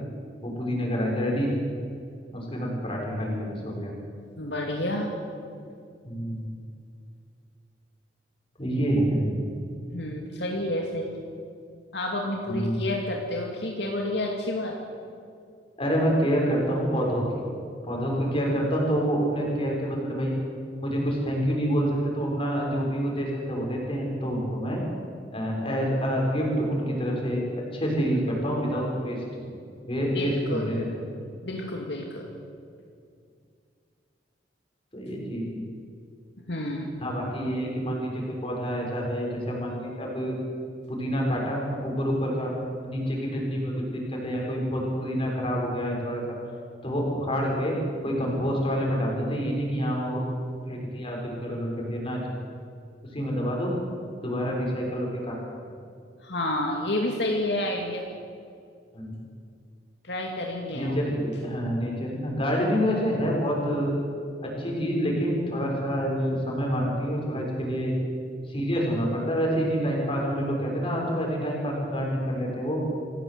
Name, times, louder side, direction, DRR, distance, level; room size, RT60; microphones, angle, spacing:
voice 1, 0.4-1.5 2.3-3.9 6.0-6.4 8.6-9.5 12.5-12.8 15.8-17.2 17.8-20.3 20.8-24.8 25.3-27.4 27.7-29.2 29.5-29.6 29.9-30.8 34.9-35.6 37.0-40.3 40.9-42.5 42.8-46.2 46.8-47.8 48.0-50.3 50.7-52.4 53.1-53.7 54.2-55.4 58.9-59.2 60.7-63.9 64.4-67.9 68.5-72.8, equal, 30° left, -2 dB, 6.6 m, -27 dB
voice 2, 4.4-5.2 9.9-11.2 11.9-14.9 30.1-30.8 31.4-32.3 36.5-37.0 56.2-58.1 60.0-61.0, left 1 dB, 65° left, 0 dB, 2.5 m, -30 dB
26.0 x 17.0 x 8.1 m, 2.3 s
head